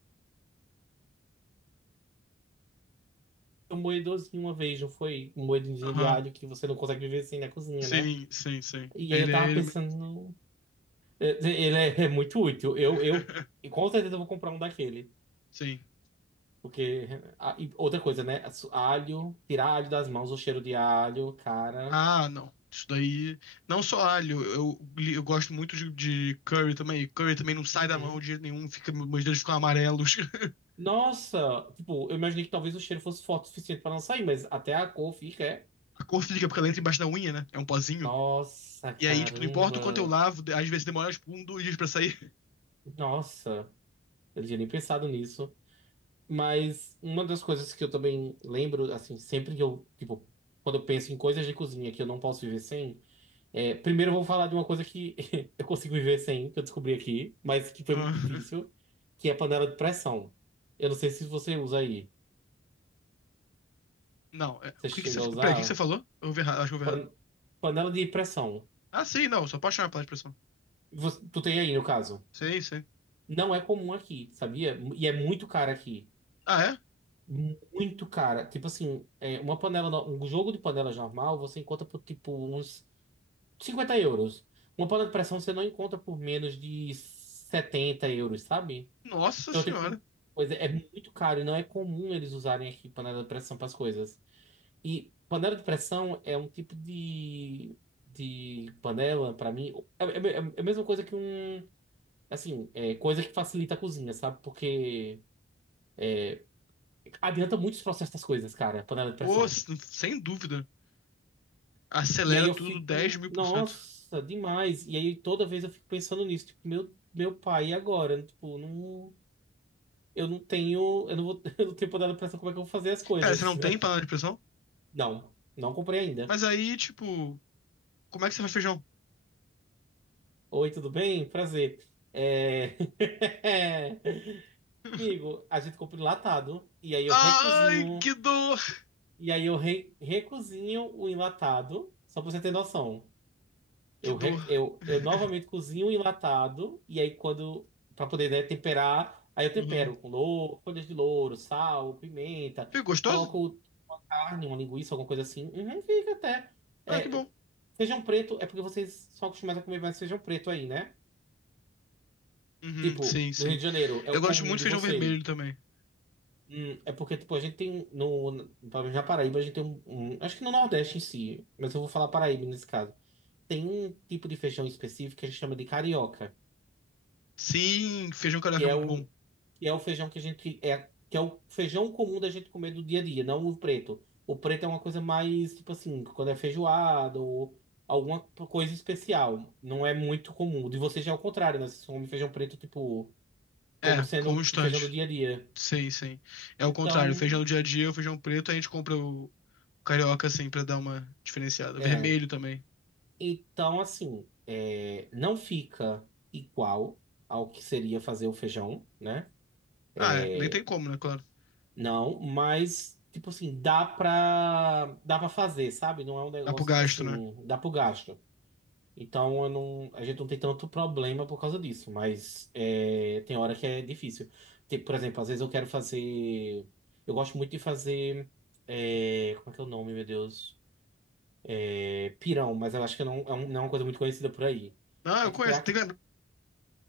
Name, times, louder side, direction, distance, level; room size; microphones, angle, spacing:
voice 1, 3.7-8.1 8.9-10.4 11.2-13.3 13.6-15.1 16.6-22.0 27.8-28.2 30.8-35.6 38.0-40.1 43.0-43.7 44.4-45.5 46.3-50.2 50.7-53.0 53.5-58.7 59.2-60.3 60.8-62.1 64.8-65.7 66.9-67.1 67.6-68.6 70.9-72.2 73.3-76.0 77.3-82.8 83.6-84.4 84.8-87.1 87.5-88.9 89.5-90.0 90.4-94.1 94.8-97.8 98.2-101.7 102.3-105.2 106.0-106.4 107.2-109.5 112.3-119.2 120.2-123.7 124.9-125.3 125.6-126.3 130.5-131.8 132.1-134.5 134.9-138.0 139.2-141.9 142.2-143.1 144.0-147.7 148.0-152.7 153.1-153.5 153.9-156.5 156.9-157.2 157.8-160.9 162.8-165.1 166.5-172.9 173.5-176.3 178.6-179.0 179.6-184.0 184.3-187.5 187.9-193.1 193.8-195.5 196.8-197.3 201.8-202.1 203.2-206.0 206.3-207.0 207.3-209.3 210.0-210.6 211.8-212.9 213.2-216.7 217.0-218.2 219.0-226.7 227.1-228.3 228.7-230.5 231.4-234.7 235.2-235.7, right 3 dB, 35° right, 0.4 m, -31 dB
voice 2, 5.8-6.2 7.8-9.7 13.3-13.4 15.5-15.8 21.9-30.5 36.1-38.1 39.0-42.3 57.9-58.4 64.3-67.0 68.9-70.3 72.4-72.8 76.5-76.8 89.1-90.0 109.2-110.6 111.9-113.6 123.2-124.4 126.3-127.4 128.1-128.8 134.8-135.1 137.1-138.8 144.0-144.5 144.8-145.3 149.6-149.9 152.7-153.3 156.9-157.2 162.6-163.9 164.1-165.6 177.4-179.0 193.8-194.9 195.6-199.3 199.9-202.6 210.0-211.2 216.5-217.2 235.0-235.9, left 6 dB, 85° left, 0.4 m, -29 dB
2.4 x 2.3 x 2.3 m
head